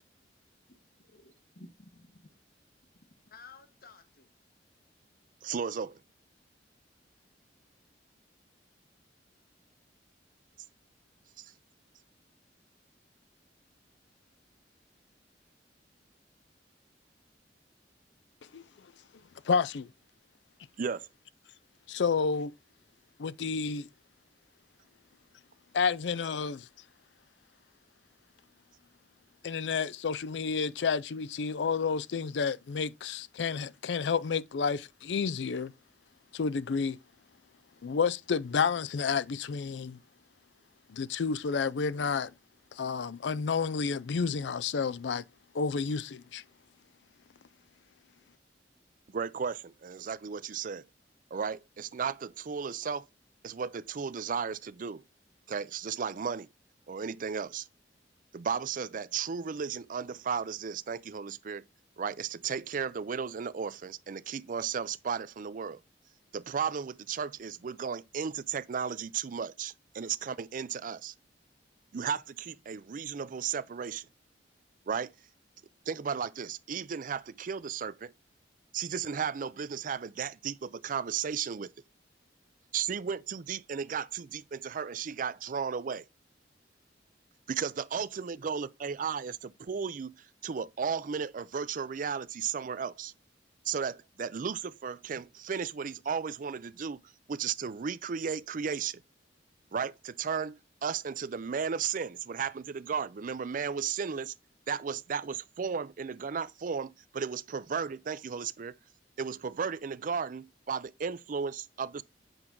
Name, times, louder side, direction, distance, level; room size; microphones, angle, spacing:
voice 1, 1.1-2.4 3.3-4.3, left 3 dB, 55° left, 1.2 m, -54 dB
voice 2, 5.4-6.0 11.4-11.5 20.8-21.1 49.1-50.8 51.3-53.1 53.4-55.0 55.5-56.5 56.9-57.7 58.3-61.6 62.0-65.8 66.3-71.1 71.9-74.1 74.9-75.1 75.9-78.1 78.7-81.7 82.7-86.0 87.5-93.1 93.6-97.0 97.3-99.0 99.7-104.3 104.7-108.8 109.2-112.0, right 6 dB, 50° right, 0.4 m, -34 dB
voice 3, 19.4-19.9 21.9-22.5 23.2-23.9 25.7-26.7 29.4-35.7 36.3-37.0 37.8-40.0 40.9-42.3 42.7-45.2 45.5-46.4, left 5 dB, 80° left, 0.4 m, -30 dB
7.9 x 5.9 x 3.7 m
head